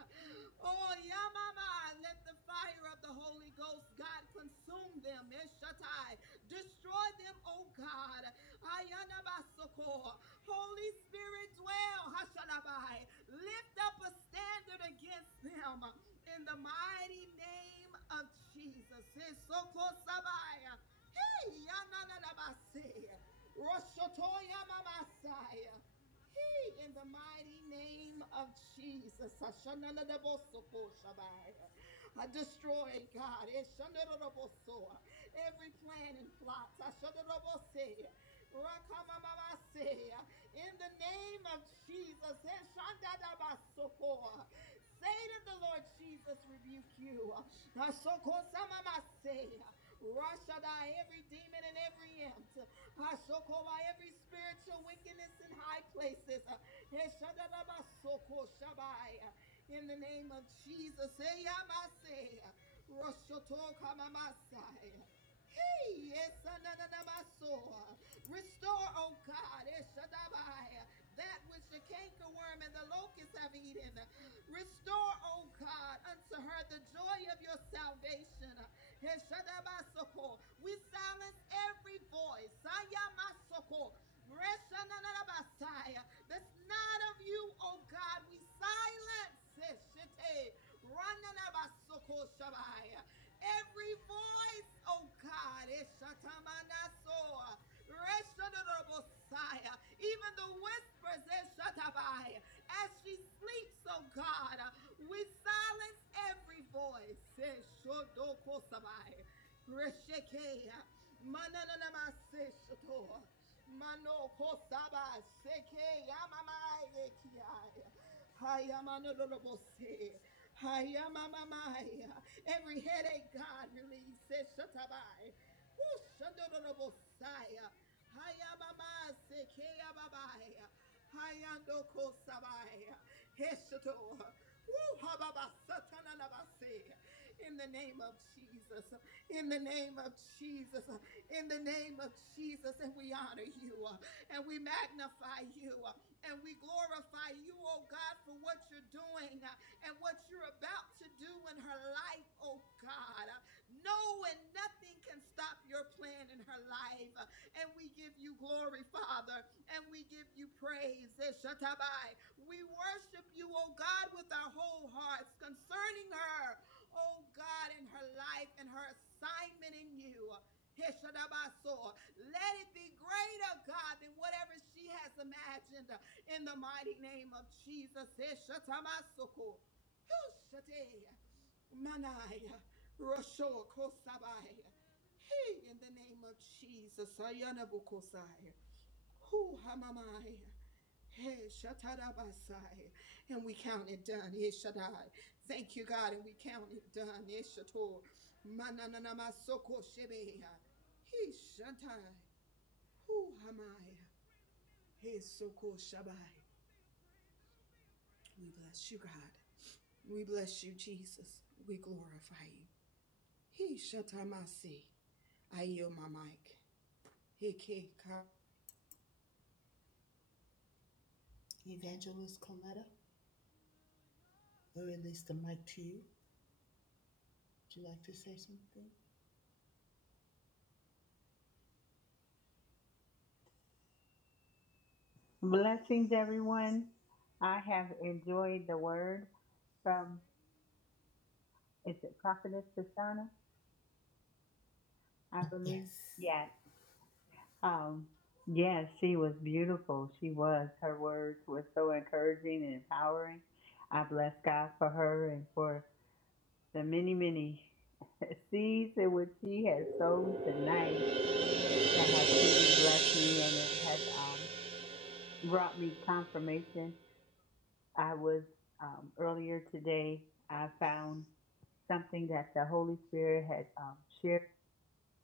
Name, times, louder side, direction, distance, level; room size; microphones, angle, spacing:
voice 1, 0.0-20.8 21.1-25.8 26.3-65.1 65.5-83.9 84.3-99.0 99.3-113.3 113.7-125.5 125.8-126.9 127.2-127.7 128.1-145.9 146.2-168.9 169.2-170.4 170.8-179.6 180.1-181.2 181.7-184.6 185.2-188.5 189.2-190.5 191.1-200.6 201.1-202.3 203.1-204.1 205.0-206.4 208.4-209.3 209.6-209.8 210.0-212.7 213.5-214.9 215.5-216.6 217.0-217.1 217.4-218.2, right 4 dB, 55° right, 1.1 m, -46 dB
voice 2, 118.1-118.4 128.1-128.3 131.0-131.2 140.6-140.7 221.6-222.9 224.7-226.0 227.7-228.9 245.6-246.2, left 1 dB, 45° left, 1.6 m, -51 dB
voice 3, 235.4-236.9 237.4-239.3 239.8-240.2 241.8-243.3 245.3-245.9 246.2-246.5 247.3-248.1 248.5-255.8 256.7-257.7 258.2-261.1 261.9-264.5 265.4-266.9 267.9-268.5 268.8-270.2 270.5-271.3 271.9-274.4, left 3 dB, 25° left, 0.5 m, -37 dB
sound 1, 259.6-266.2, right 5 dB, 25° right, 0.7 m, -33 dB
25.0 x 8.6 x 2.9 m
head